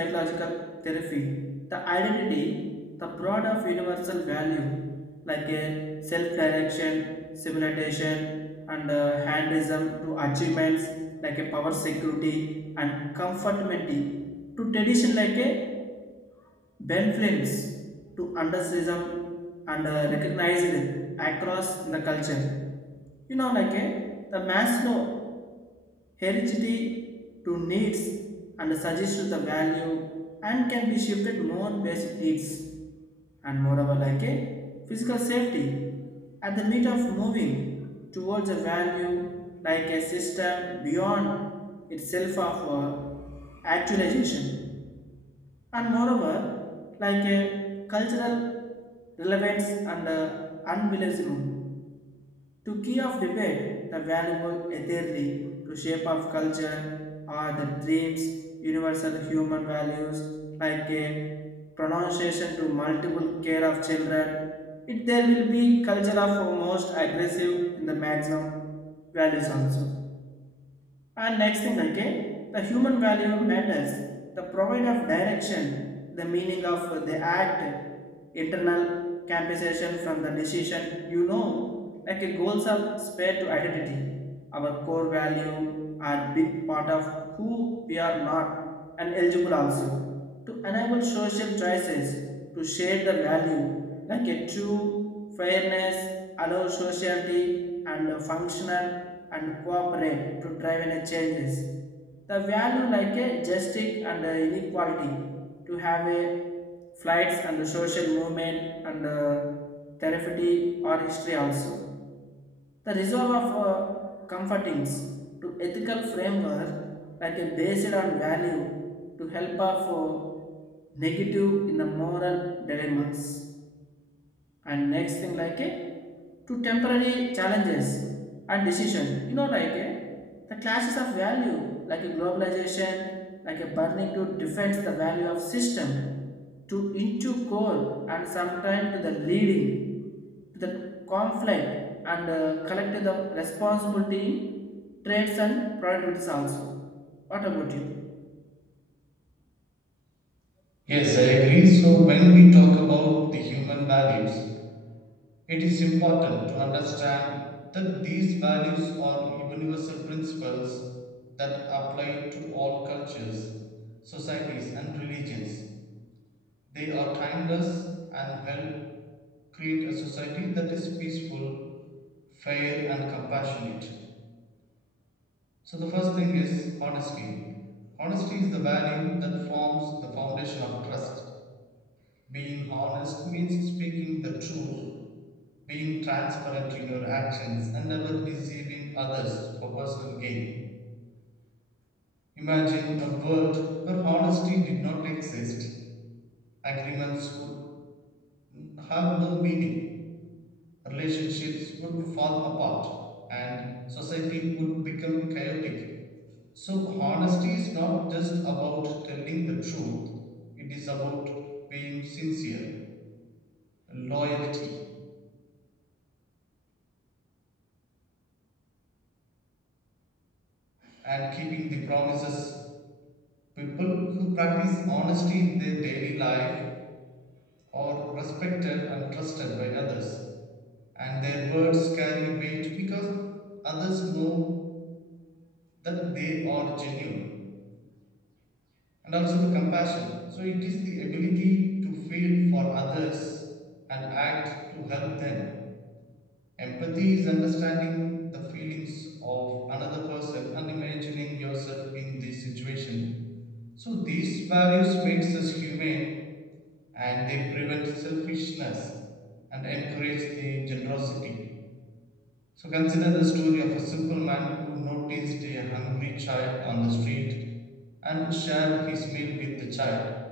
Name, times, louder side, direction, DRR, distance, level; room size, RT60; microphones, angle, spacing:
voice 1, 0.0-2.7 3.0-4.9 5.3-7.1 7.4-8.4 8.7-10.9 11.2-14.1 14.6-15.7 16.8-17.7 18.2-19.2 19.7-22.6 23.3-24.0 24.3-25.2 26.2-27.0 27.4-28.1 28.6-30.1 30.4-32.6 33.4-34.5 34.9-35.9 36.4-37.7 38.1-39.3 39.6-41.4 41.9-44.6 45.7-46.5 47.0-47.6 47.9-48.5 49.2-51.6 52.7-55.4 55.7-56.9 57.3-58.3 58.6-60.3 60.6-61.3 61.8-64.4 64.9-68.5 69.1-70.0 71.2-72.3 72.5-74.0 74.4-75.8 76.1-77.8 78.3-79.0 79.3-81.7 82.1-84.2 84.5-85.7 86.0-88.6 89.0-90.1 90.5-92.2 92.6-93.8 94.1-95.0 95.4-96.1 96.4-97.6 97.8-99.0 99.3-101.7 102.3-105.3 105.7-106.5 107.0-109.5 110.0-111.9 112.9-114.0 114.3-115.1 115.4-116.8 117.2-118.8 119.2-120.3 120.9-123.4 124.6-125.8 126.5-128.1 128.5-130.0 130.5-133.1 133.4-136.1 136.7-139.8 140.5-141.8 142.0-144.5 145.0-146.7 147.3-147.9, equal, 15° left, 1 dB, 2.6 m, -27 dB
voice 2, 150.9-154.7 155.5-160.9 161.4-163.5 164.1-165.6 166.7-168.8 169.5-171.6 172.4-174.0 175.7-177.5 178.0-181.2 182.3-185.0 185.7-190.5 192.4-195.7 196.6-197.6 198.5-199.9 200.8-203.0 203.3-205.9 206.6-210.1 210.6-211.3 211.7-212.7 213.9-214.8 220.8-222.6 223.6-226.7 227.7-230.2 231.0-233.2 233.6-234.6 235.8-237.3 239.0-243.4 243.9-245.5 246.6-253.1 253.8-256.2 256.9-258.9 259.5-261.4 262.6-267.4 268.0-270.1, equal, 50° right, 1 dB, 5.8 m, -27 dB
28.5 x 19.0 x 5.1 m, 1.4 s
head